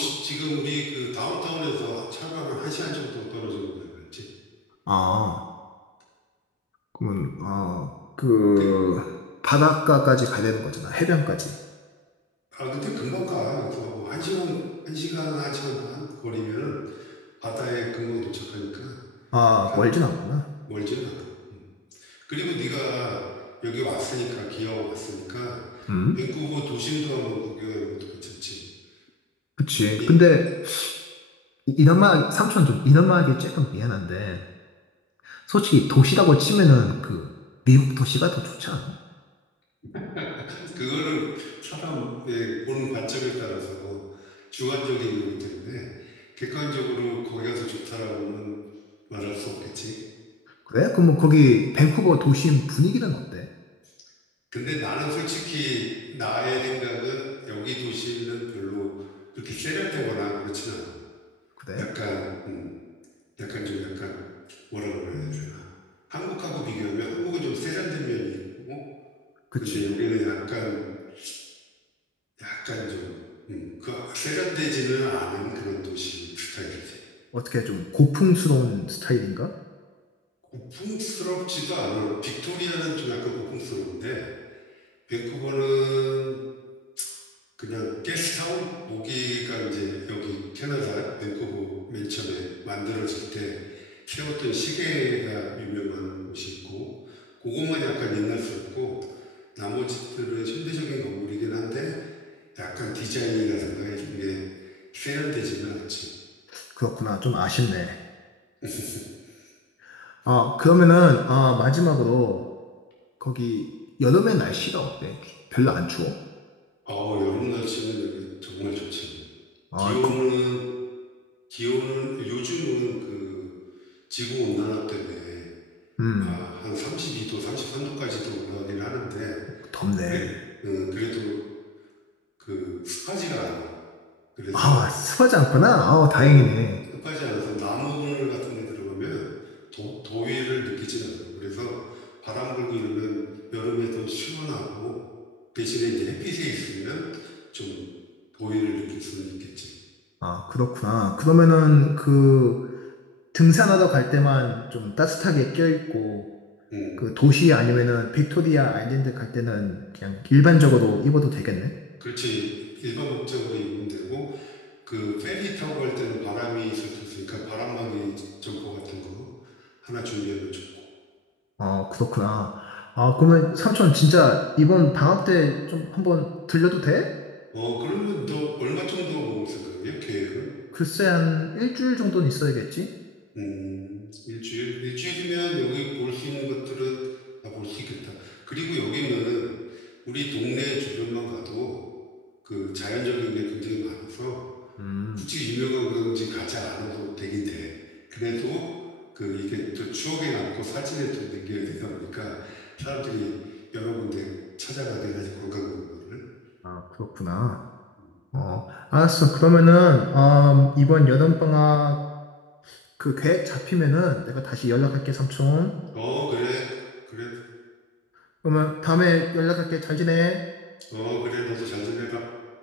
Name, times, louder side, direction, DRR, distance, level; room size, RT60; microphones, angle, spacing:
voice 1, 0.0-4.3 8.6-8.7 12.5-14.6 14.9-19.0 19.7-19.8 20.7-21.6 22.0-23.2 23.6-28.6 30.0-30.1 40.1-48.5 49.1-49.9 54.5-59.1 59.4-61.0 61.8-62.7 63.4-64.2 64.7-65.6 66.1-68.8 69.6-70.8 71.1-71.4 72.4-73.2 73.5-77.0 80.5-84.3 85.1-86.4 87.0-87.1 87.6-99.3 99.6-102.1 102.6-106.1 108.6-109.0 116.9-119.3 119.8-120.6 121.5-123.5 124.1-125.5 126.2-130.2 130.6-131.4 132.4-133.8 134.4-134.8 136.2-136.6 137.0-139.2 139.8-143.2 143.5-145.0 145.5-147.8 148.4-149.7 156.7-157.0 162.0-164.6 164.9-168.1 168.4-169.3 169.6-170.6 177.5-180.5 183.3-187.0 187.4-191.8 192.4-194.4 195.1-197.7 198.1-198.6 199.2-204.3 204.6-206.2 208.0-208.1 215.9-216.6 217.1-217.3 220.9-222.2, left 1 dB, 65° left, -5 dB, 3.8 m, -30 dB
voice 2, 4.9-5.4 7.0-7.9 8.2-9.1 9.4-11.6 19.3-20.4 25.9-26.2 29.6-30.9 31.7-34.4 35.2-37.3 37.7-38.9 50.7-53.5 61.7-61.9 65.1-65.5 69.5-69.8 77.3-79.5 106.5-108.0 109.8-112.4 113.2-113.7 114.0-116.2 119.7-120.1 126.0-126.4 129.7-130.3 134.5-136.8 150.2-152.6 153.3-156.2 157.0-161.7 171.6-177.1 180.7-182.9 194.8-195.2 206.6-207.6 208.3-212.0 212.7-215.7 218.4-220.4, left 4 dB, 85° left, 8 dB, 0.5 m, -20 dB
14.0 x 8.3 x 4.8 m, 1.5 s
head